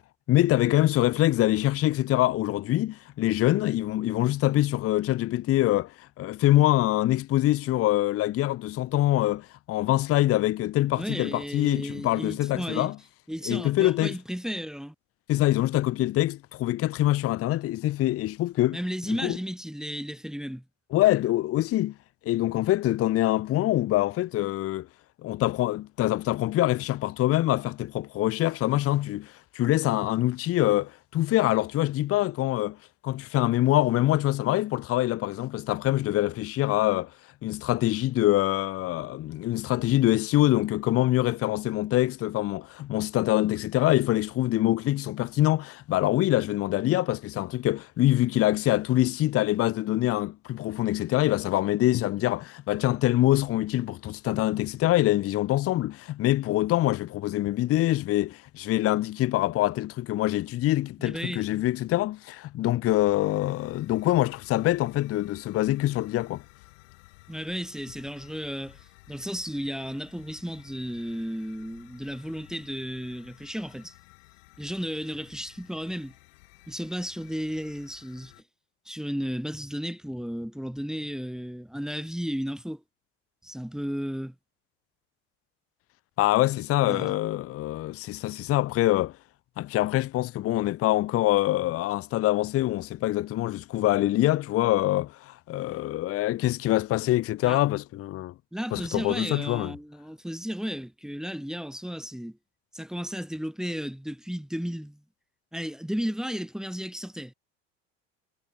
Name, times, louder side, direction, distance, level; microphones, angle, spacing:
voice 1, 0.3-13.0 13.5-14.2 15.3-18.8 19.2-19.4 20.9-21.9 22.3-24.9 25.2-32.8 33.0-37.1 37.4-66.4 86.2-89.1 89.6-98.3 98.7-99.7, left 15 dB, 40° left, 0.6 m, -25 dB
voice 2, 11.0-12.9 13.3-14.9 18.7-20.6 61.0-61.4 67.3-73.9 74.6-76.1 76.7-78.3 78.9-82.8 83.4-84.3 86.8-87.1 97.4-97.6 98.5-102.4 102.7-105.0 105.5-107.3, equal, ahead, 1.3 m, -34 dB
sound 1, 62.9-78.4, left 25 dB, 75° left, 3.6 m, -54 dB
hypercardioid pair, 85°, 37 cm